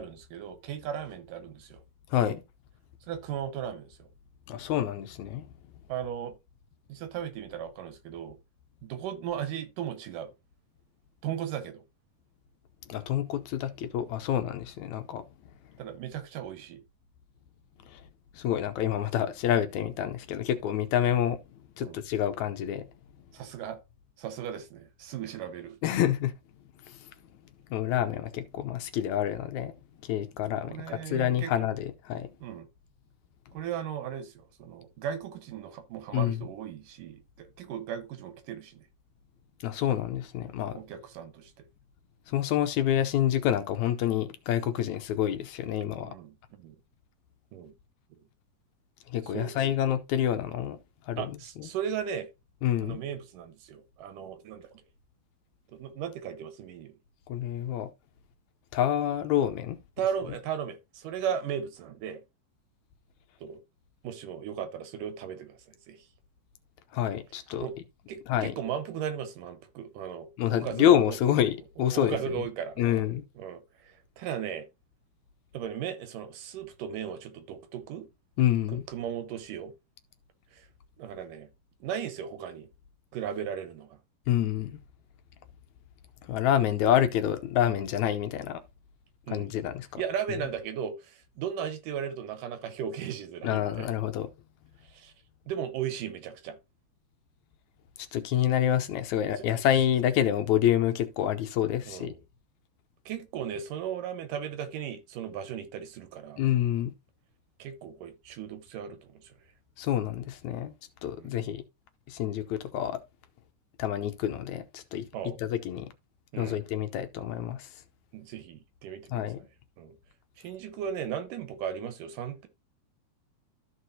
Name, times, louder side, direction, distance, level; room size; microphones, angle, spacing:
voice 1, 0.0-1.8 3.1-4.1 5.9-6.4 6.9-8.4 8.8-10.3 11.2-11.8 15.8-16.8 21.8-22.0 23.3-23.8 24.2-25.8 30.6-31.5 32.4-32.7 33.5-38.9 40.6-41.5 46.0-46.8 47.5-47.7 49.3-49.6 51.2-52.3 52.8-54.8 55.7-56.9 60.0-62.2 63.4-63.6 64.0-66.1 67.6-67.7 68.1-71.2 71.9-73.1 73.4-74.7 75.5-78.1 78.7-79.7 80.5-80.7 81.0-81.5 81.8-82.7 83.1-84.0 89.3-89.5 90.0-93.9 94.9-95.1 95.5-96.6 99.4-99.5 101.9-102.2 103.1-106.4 107.6-109.3 111.2-111.5 115.1-115.4 116.3-116.6 118.1-119.3 119.8-120.0 120.4-122.5, right 8 dB, 90° right, 2.9 m, -36 dB
voice 2, 2.1-2.4 4.5-5.5 12.9-15.2 17.9-18.0 18.3-21.4 21.8-22.9 25.8-26.3 26.9-27.0 27.7-29.7 30.0-32.3 36.1-36.5 39.6-40.8 42.3-46.1 49.1-50.8 51.1-51.7 52.6-53.0 57.3-57.9 58.7-60.4 66.9-67.7 68.3-68.6 70.4-72.5 72.8-73.2 78.4-78.8 84.3-84.8 86.2-88.6 89.3-90.0 90.3-90.5 93.4-94.3 98.1-102.1 106.4-106.9 109.8-110.7 111.0-111.6 112.1-113.0 113.8-115.9 116.4-117.7 119.1-119.4, left 11 dB, 75° left, 2.0 m, -28 dB
13.5 x 4.8 x 2.8 m
omnidirectional pair, 3.6 m